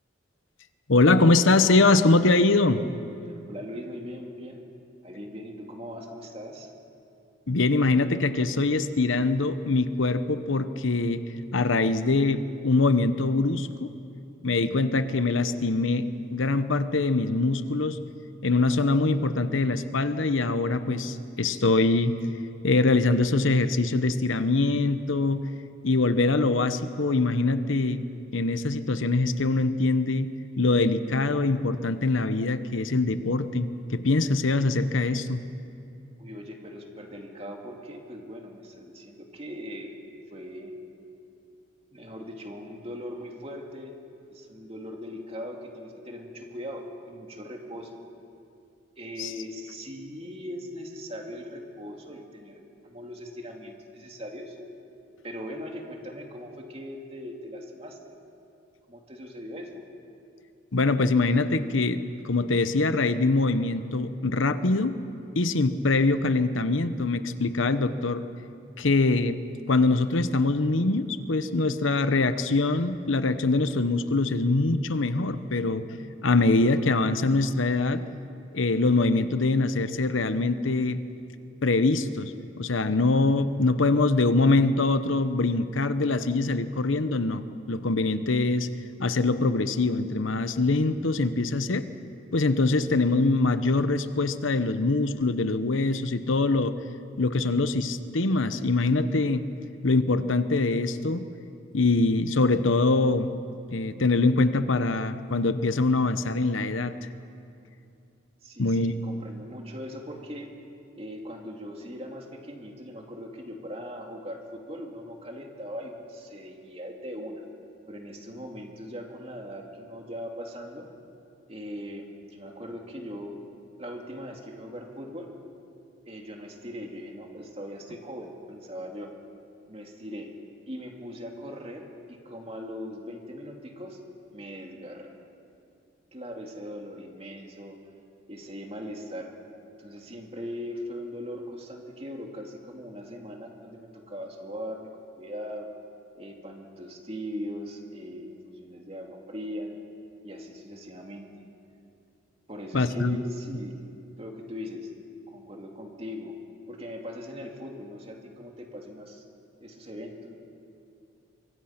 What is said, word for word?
Hola, ¿cómo estás, Sebas? ¿Cómo te ha ido? Hola Luis, muy bien, muy bien. Ahí bien, ¿y tú cómo vas? ¿Cómo estás? Bien, imagínate que aquí estoy estirando mi cuerpo porque a raíz de un movimiento brusco me di cuenta que me lastimé gran parte de mis músculos en una zona muy importante de la espalda y ahora pues estoy eh, realizando esos ejercicios de estiramiento y volver a lo básico. Imagínate, en esas situaciones es que uno entiende lo delicado e importante en la vida que es el deporte. ¿Qué piensas, Sebas, acerca de esto? Uy, oye, pero súper delicado porque, pues bueno, me estás diciendo que fue, mejor dicho, un dolor muy fuerte, es un dolor delicado que tienes que tener mucho cuidado y mucho reposo. Eh, sí es necesario el reposo y tener como los estiramientos necesarios, pero bueno, oye, cuéntame cómo fue que te, te lastimaste, cómo te sucedió eso. Bueno, pues imagínate que, como te decía, a raíz de un movimiento rápido y sin previo calentamiento, me explicaba el doctor que cuando nosotros estamos niños, pues nuestra reacción, la reacción de nuestros músculos es mucho mejor, pero a medida que avanza nuestra edad, eh, los movimientos deben hacerse realmente previstos. O sea, no, no podemos de un momento a otro brincar de la silla y salir corriendo, no. Lo conveniente es hacerlo progresivo. Entre más lento se empieza a hacer, pues entonces tenemos mayor respuesta de los músculos, de los huesos y todo lo, lo que son los sistemas. Imagínate lo importante de esto y sobre todo eh, tenerlo en cuenta para cuando empieza uno a avanzar en la edad. Sí, sí, Muy, comprendo mucho eso porque eh, cuando yo sí era más pequeñito, yo me acuerdo que yo para jugar fútbol uno no calentaba y uno seguía de una, pero en estos momentos ya con la edad que uno ya va pasando, eh, yo me acuerdo que yo la última vez que fui a jugar fútbol, eh, yo no estiré, yo dije, no, pues todavía estoy joven, pensaba yo, no estiré, y me puse a correr y como a los veinte minuticos me desgarré. Claro, ese dolor inmenso, ese malestar. Entonces siempre fue un dolor constante que duró casi como una semana, donde me tocaba sobarme con cuidado, eh, pañitos tibios, eh, infusiones de agua fría y así sucesivamente. Por eso es que bastante. sí, lo que tú dices, concuerdo contigo, porque me pasas en el fútbol, no sé a ti cómo te pasan esos eventos.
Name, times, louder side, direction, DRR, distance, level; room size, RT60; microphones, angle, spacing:
voice 1, 0.9-2.8 7.5-11.2 11.5-13.9 14.4-18.0 18.4-22.2 22.6-25.4 25.8-28.0 28.3-35.4 49.2-49.3 60.7-65.0 65.4-68.2 68.8-69.4 69.7-75.9 76.2-78.0 78.5-81.0 81.6-82.3 82.6-88.7 89.0-91.8 92.3-96.7 97.2-99.4 99.8-101.2 101.7-103.3 103.7-106.9 108.6-108.9 152.7-153.2, left 3 dB, 80° left, 11 dB, 0.9 m, -23 dB
voice 2, 3.2-4.6 5.0-6.7 36.2-40.0 40.3-40.7 41.9-43.9 44.3-48.0 49.0-54.6 55.2-58.1 58.9-59.8 108.4-110.5 111.0-117.4 117.9-120.9 121.5-123.4 123.8-125.3 126.1-129.1 129.7-130.3 130.7-134.0 134.3-135.1 136.1-137.8 138.3-139.3 139.8-145.7 146.1-149.7 150.2-151.4 152.5-153.8 154.2-154.9 155.3-156.4 156.7-159.2 159.6-160.3, equal, 30° right, 1 dB, 2.5 m, -40 dB
24.5 x 24.0 x 5.9 m, 2.6 s
head